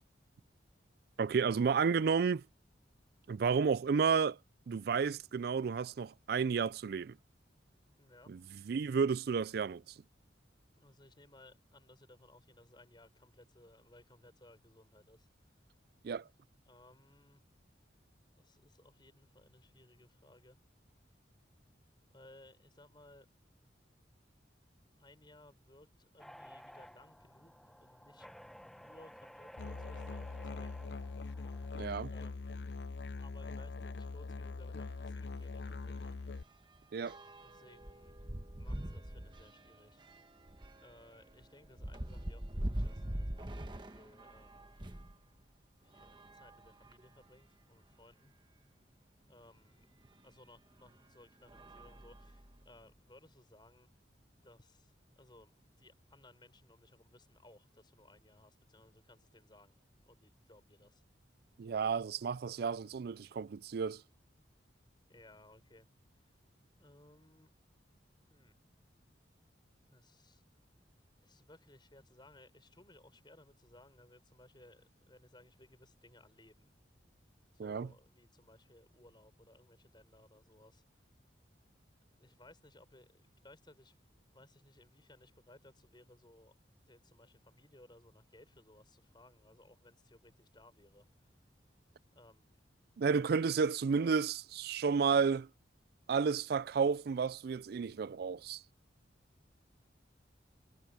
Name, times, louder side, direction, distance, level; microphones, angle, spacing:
voice 1, 1.2-2.4 3.3-4.4 4.7-7.2 8.3-8.4 8.7-9.9 16.0-16.2 31.7-32.1 36.9-37.2 61.6-64.0 77.6-77.9 93.0-95.5 96.1-98.6, right 5 dB, 55° right, 0.4 m, -31 dB
voice 2, 8.0-8.3 10.8-15.7 16.6-17.4 18.3-20.6 22.1-23.3 25.0-31.0 32.1-32.6 33.2-36.3 37.4-38.2 38.6-40.3 40.8-44.7 45.8-48.7 49.3-49.9 50.2-53.9 54.4-59.8 60.1-61.0 65.1-65.9 66.1-66.4 66.8-67.5 68.3-68.5 69.9-70.4 71.2-76.7 77.5-81.1 82.2-84.0 84.3-86.5 86.8-91.4 92.1-92.6 93.9-94.1, left 1 dB, 25° left, 6.6 m, -61 dB
sound 1, 26.2-31.8, equal, ahead, 1.0 m, -54 dB
Musical instrument, 29.6-36.4, left 3 dB, 65° left, 0.7 m, -42 dB
sound 2, 34.7-34.9 35.2-35.3 35.7-45.2 45.9-47.2 47.9-48.0 48.3-48.4 50.0-50.2 50.8-51.0 51.5-52.7, right 1 dB, 25° right, 1.3 m, -44 dB
head